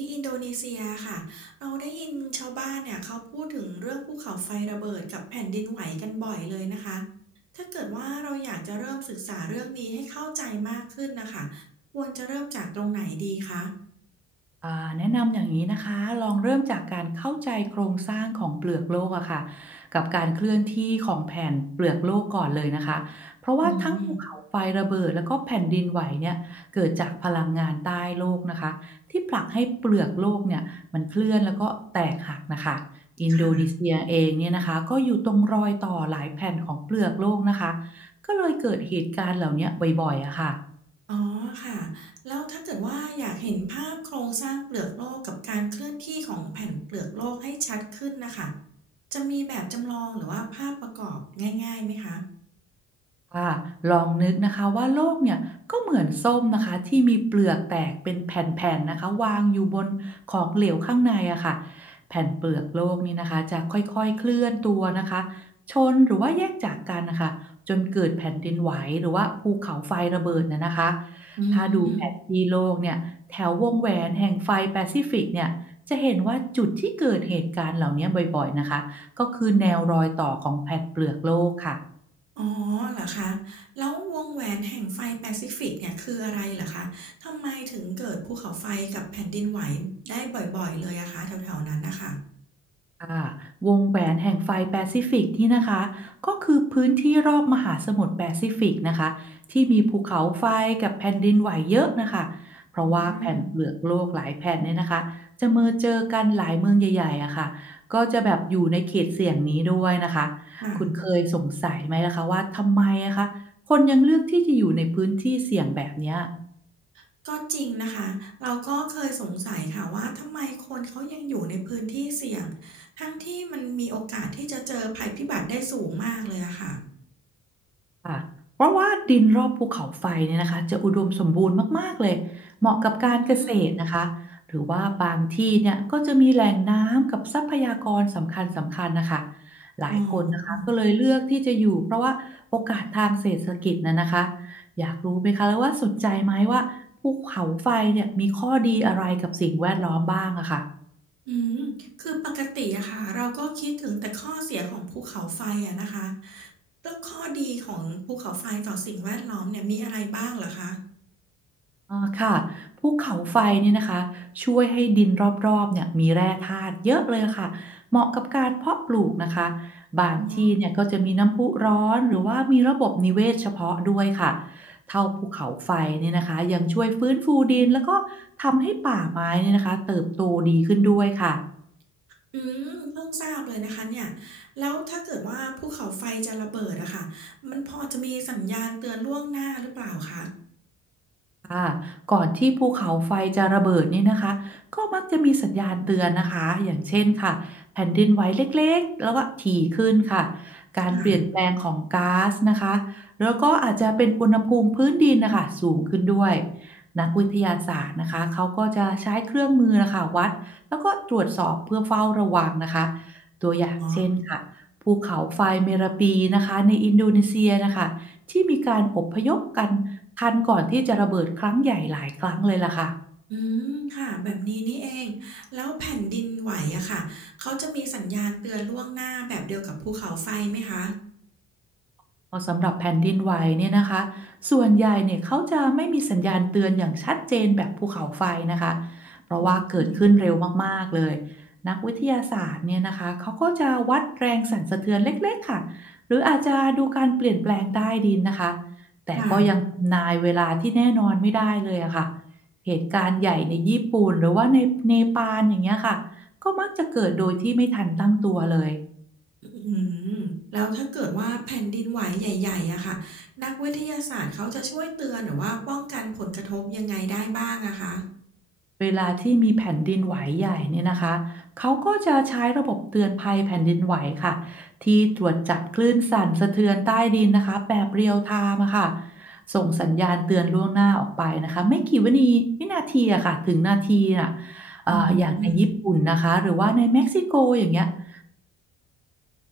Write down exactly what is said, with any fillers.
ที่อินโดนีเซียค่ะเราได้ยินชาวบ้านเนี่ยเขาพูดถึงเรื่องภูเขาไฟระเบิดกับแผ่นดินไหวกันบ่อยเลยนะคะถ้าเกิดว่าเราอยากจะเริ่มศึกษาเรื่องนี้ให้เข้าใจมากขึ้นนะคะควรจะเริ่มจากตรงไหนดีคะอ่าแนะนำอย่างนี้นะคะลองเริ่มจากการเข้าใจโครงสร้างของเปลือกโลกอะค่ะกับการเคลื่อนที่ของแผ่นเปลือกโลกก่อนเลยนะคะเพราะว่าอืทั้งภูเขามไฟระเบิดแล้วก็แผ่นดินไหวเนี่ยเกิดจากพลังงานใต้โลกนะคะที่ผลักให้เปลือกโลกเนี่ยมันเคลื่อนแล้วก็แตกหักนะคะอินโดนีค่ะเซียเองเนี่ยนะคะก็อยู่ตรงรอยต่อหลายแผ่นของเปลือกโลกนะคะก็เลยเกิดเหตุการณ์เหล่านี้บ่อยๆอะค่ะ อ๋อค่ะแล้วถ้าเกิดว่าอยากเห็นภาพโครงสร้างเปลือกโลกกับการเคลื่อนที่ของแผ่นเปลือกโลกให้ชัดขึ้นนะคะจะมีแบบจำลองหรือว่าภาพประกอบง่ายๆไหมคะค่ะลองนึกนะคะว่าโลกเนี่ยก็เหมือนส้มนะคะที่มีเปลือกแตกเป็นแผ่นๆนะคะวางอยู่บนของเหลวข้างในอะค่ะแผ่นเปลือกโลกนี่นะคะจะค่อยๆเคลื่อนตัวนะคะชนหรือว่าแยกจากกันนะคะจนเกิดแผ่นดินไหวหรือว่าภูเขาไฟระเบิดนะนะคะอืถ้าดูแผนมที่โลกเนี่ยแถววงแหวนแห่งไฟแปซิฟิกเนี่ยจะเห็นว่าจุดที่เกิดเหตุการณ์เหล่านี้บ่อยๆนะคะก็คือแนวรอยต่อของแผ่นเปลือกโลกค่ะ อ๋อเหรอคะแล้ววงแหวนแห่งไฟแปซิฟิกเนี่ยคืออะไรเหรอคะทำไมถึงเกิดภูเขาไฟกับแผ่นดินไหวได้บ่อยๆเลยอะคะแถวๆนั้นนะคะค่ะวงแหวนแห่งไฟแปซิฟิกนี่นะคะก็คือพื้นที่รอบมหาสมุทรแปซิฟิกนะคะที่มีภูเขาไฟกับแผ่นดินไหวเยอะนะคะเพราะว่าแผ่นเปลือกโลกหลายแผ่นเนี่ยนะคะจะมาเจอกันหลายเมืองใหญ่ๆอะค่ะก็จะแบบอยู่ในเขตเสี่ยงนี้ด้วยนะคะคุณเคค่ะ ยสงสัยไหมล่ะคะว่าทำไมอะคะคนยังเลือกที่จะอยู่ในพื้นที่เสี่ยงแบบเนี้ย ก็จริงนะคะเราก็เคยสงสัยค่ะว่าทำไมคนเขายังอยู่ในพื้นที่เสี่ยงทั้งที่มันมีโอกาสที่จะเจอภัยพิบัติได้สูงมากเลยอะค่ะค่ะเพราะว่าดินรอบภูเขาไฟเนี่ยนะคะจะอุดมสมบูรณ์มากๆเลยเหมาะกับการเกษอืมตรนะคะหรือว่าบางที่เนี่ยก็จะมีแหล่งน้ำกับทรัพยากรสำคัญๆนะคะหลาอ๋ยคนนะคะอก็เลยเลือกที่จะอยู่เพราะว่าโอกาสทางเศรษฐกิจนะนะคะอยากรู้ไหมคะแล้วว่าสนใจไหมว่าภูเขาไฟเนี่ยมีข้อดีอะไรกับสิ่งแวดล้อมบ้างอะค่ะ อืมคือปกติอะค่ะเราก็คิดถึงแต่ข้อเสียของภูเขาไฟอะนะคะแล้วข้อดีของภูเขาไฟต่อสิ่งแวดล้อมเนี่ยมีอะไรบ้างเหรอคะอาค่ะภูเขาไฟเนี่ยนะคะช่วยให้ดินรอบๆเนี่ยมีแร่ธาตุเยอะเลยค่ะเหมาะกับการเพาะปลูกนะคะบางที่อ๋อเนี่ยก็จะมีน้ำพุร้อนหรือว่ามีระบบนิเวศเฉพาะด้วยค่ะเท่าภูเขาไฟเนี่ยนะคะยังช่วยฟื้นฟูดินแล้วก็ทำให้ป่าไม้เนี่ยนะคะเติบโตดีขึ้นด้วยค่ะ อืมเพิ่งทราบเลยนะคะเนี่ยแล้วถ้าเกิดว่าภูเขาไฟจะระเบิดอะค่ะมันพอจะมีสัญญาณเตือนล่วงหน้าหรือเปล่าคะค่ะก่อนที่ภูเขาไฟจะระเบิดนี่นะคะก็มักจะมีสัญญาณเตือนนะคะอย่างเช่นค่ะแผ่นดินไหวเล็กๆแล้วก็ถี่ขึ้นค่ะการเปลี่ยนค่ะ แปลงของก๊าซนะคะแล้วก็อาจจะเป็นอุณหภูมิพื้นดินนะคะสูงขึ้นด้วยนักวิทยาศาสตร์นะคะเขาก็จะใช้เครื่องมือนะคะวัดแล้วก็ตรวจสอบเพื่อเฝ้าระวังนะคะตัวอย่างอ๋อเช่นค่ะภูเขาไฟเมราปีนะคะในอินโดนีเซียนะคะที่มีการอพยพกัน ทันก่อนที่จะระเบิดครั้งใหญ่หลายครั้งเลยล่ะค่ะอืมค่ะแบบนี้นี่เองแล้วแผ่นดินไหวอะค่ะเขาจะมีสัญญาณเตือนล่วงหน้าแบบเดียวกับภูเขาไฟไหมคะพอสำหรับแผ่นดินไหวเนี่ยนะคะส่วนใหญ่เนี่ยเขาจะไม่มีสัญญาณเตือนอย่างชัดเจนแบบภูเขาไฟนะคะเพราะว่าเกิดขึ้นเร็วมากๆเลยนักวิทยาศาสตร์เนี่ยนะคะเขาก็จะวัดแรงสั่นสะเทือนเล็กๆค่ะหรืออาจจะดูการเปลี่ยนแปลงใต้ดินนะคะแต่ก็ยังค่ะทำนายเวลาที่แน่นอนไม่ได้เลยอะค่ะเหตุการณ์ใหญ่ในญี่ปุ่นหรือว่าในเนปาลอย่างเงี้ยค่ะก็มักจะเกิดโดยที่ไม่ทันตั้งตัวเลย อืมแล้วถ้าเกิดว่าแผ่นดินไหวใหญ่ๆอะค่ะนักวิทยาศาสตร์เขาจะช่วยเตือนหรือว่าป้องกันผลกระทบยังไงได้บ้างอะคะเวลาที่มีแผ่นดินไหวใหญ่เนี่ยนะคะ เขาก็จะใช้ระบบเตือนภัยแผ่นดินไหวค่ะที่ตรวจจับคลื่นสั่นสะเทือนใต้ดินนะคะแบบเรียลไทม์อะค่ะส่งสัญญาณเตือนล่วงหน้าออกไปนะคะไม่กี่วินีวินาทีอะค่ะถึงนาทีน่ะอืเอ่ออย่างในญี่มปุ่นนะคะหรือว่าในเม็กซิโกอย่างเงี้ย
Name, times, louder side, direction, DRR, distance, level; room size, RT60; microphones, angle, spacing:
voice 1, 0.0-7.0 7.5-11.6 11.9-13.7 23.6-24.2 33.3-33.7 41.1-48.5 49.1-52.2 71.4-72.1 82.4-92.2 102.8-103.5 110.6-110.9 116.9-126.8 133.0-133.8 139.9-140.7 151.3-156.5 156.8-160.8 170.2-170.5 182.3-190.3 200.9-201.2 213.8-214.0 223.3-230.9 239.4-239.5 239.7-240.0 249.1-249.5 259.5-268.0 284.9-285.6, right 4 dB, 80° right, 3 dB, 0.7 m, -30 dB
voice 2, 14.6-32.8 33.2-40.6 53.3-55.4 55.7-67.3 67.7-73.0 73.3-75.5 75.9-81.8 93.1-113.3 113.7-116.3 128.0-128.2 128.6-139.2 139.5-146.8 147.0-150.6 161.9-181.4 191.5-214.4 214.9-219.8 220.2-222.9 232.3-241.2 241.6-248.6 249.1-252.1 252.7-256.0 256.4-258.8 268.8-288.2, right 2 dB, 5° right, 6 dB, 0.3 m, -23 dB
2.3 x 2.2 x 3.8 m, 0.64 s
hypercardioid pair, 55°, 37 cm